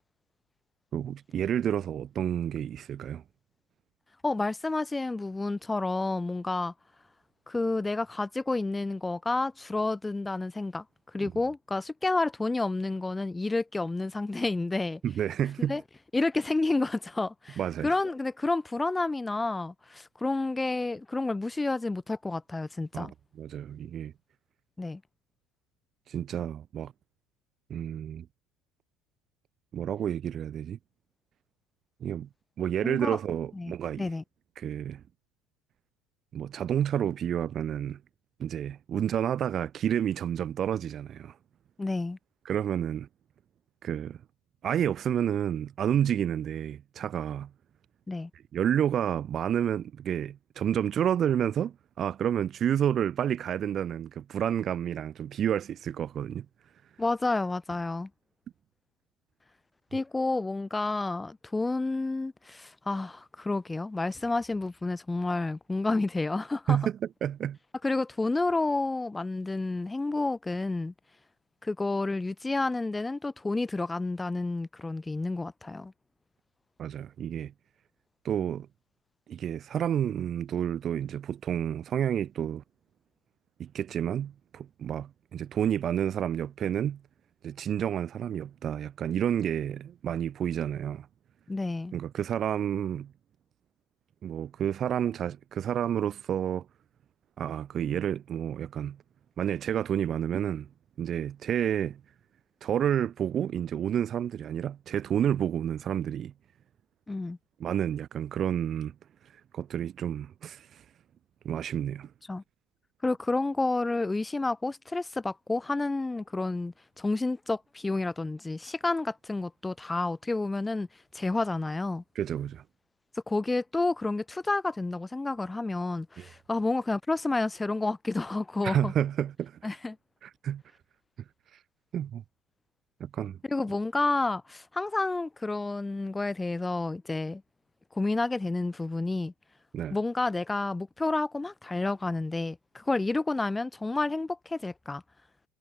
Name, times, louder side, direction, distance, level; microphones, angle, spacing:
voice 1, 0.9-3.2 11.2-11.3 15.0-15.8 17.6-17.9 22.9-24.1 26.1-26.9 27.7-28.3 29.7-30.8 32.0-32.3 32.6-34.1 34.6-35.0 36.3-38.0 38.4-41.3 42.5-43.1 43.8-44.2 44.6-47.5 48.5-56.5 66.7-67.6 76.8-77.5 78.2-78.7 79.3-82.6 83.6-87.0 87.4-91.1 91.9-93.1 94.2-96.7 97.4-99.0 99.4-100.7 101.0-102.0 102.6-106.3 107.6-108.9 109.5-110.8 111.4-112.1 122.2-122.6 126.2-126.3 128.6-129.6 130.2-130.6 131.9-132.2 133.0-133.4 139.7-140.0, right 9 dB, 45° right, 0.3 m, -30 dB
voice 2, 4.2-6.7 7.5-10.8 11.1-15.0 15.6-15.8 16.1-23.1 24.8-25.0 32.8-33.2 33.6-34.2 41.8-42.2 48.1-48.3 57.0-58.1 59.9-66.8 67.8-70.9 71.6-75.9 91.5-91.9 107.1-107.4 112.3-112.4 113.0-120.9 121.1-122.0 123.3-128.9 129.6-130.0 133.5-137.4 137.9-139.3 139.9-145.0, left 2 dB, 15° left, 0.5 m, -30 dB
supercardioid pair, 95°, 0 cm